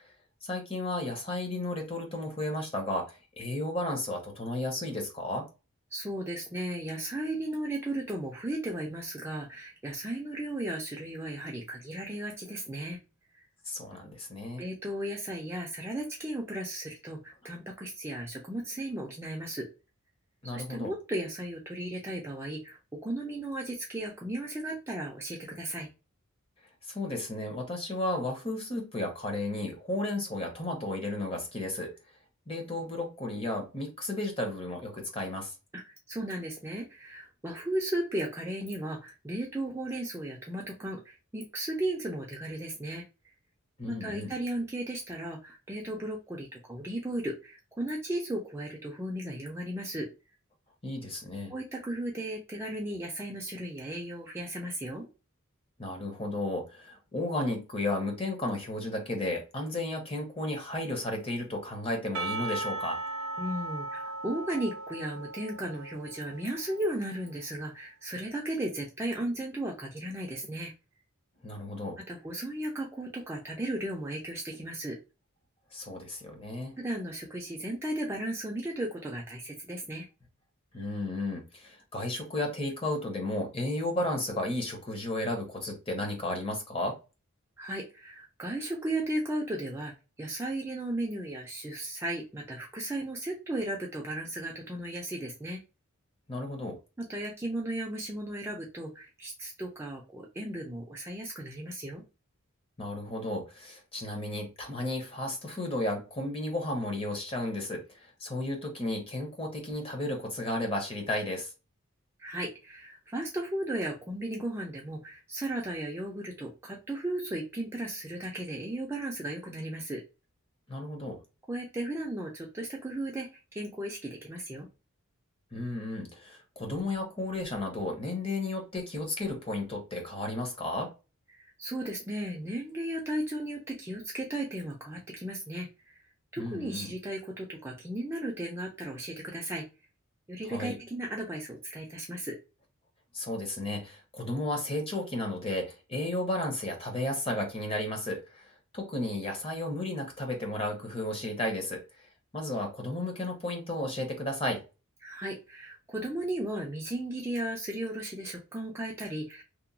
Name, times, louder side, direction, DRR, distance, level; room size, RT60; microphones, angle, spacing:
voice 1, 0.4-5.5 13.7-14.6 20.4-20.9 26.9-31.9 32.5-35.5 43.8-44.3 50.8-51.5 55.8-63.0 71.4-72.0 75.7-76.8 80.7-87.0 96.3-96.8 102.8-111.5 120.7-121.2 125.5-130.9 136.4-136.9 140.5-140.8 143.1-154.6, left 1 dB, 25° left, 2 dB, 0.7 m, -33 dB
voice 2, 5.9-13.0 13.3-13.4 14.6-19.7 20.4-25.9 35.7-43.1 43.9-50.1 51.5-55.1 63.4-70.7 72.1-75.0 76.8-80.1 87.6-95.6 97.0-102.0 112.2-120.0 121.5-124.7 131.3-136.0 136.3-139.7 140.3-142.4 155.0-159.4, right 1 dB, 10° right, -1 dB, 0.3 m, -35 dB
Percussion, 62.1-67.0, right 2 dB, 75° right, 0.5 m, -37 dB
2.8 x 2.1 x 2.5 m, 0.30 s
head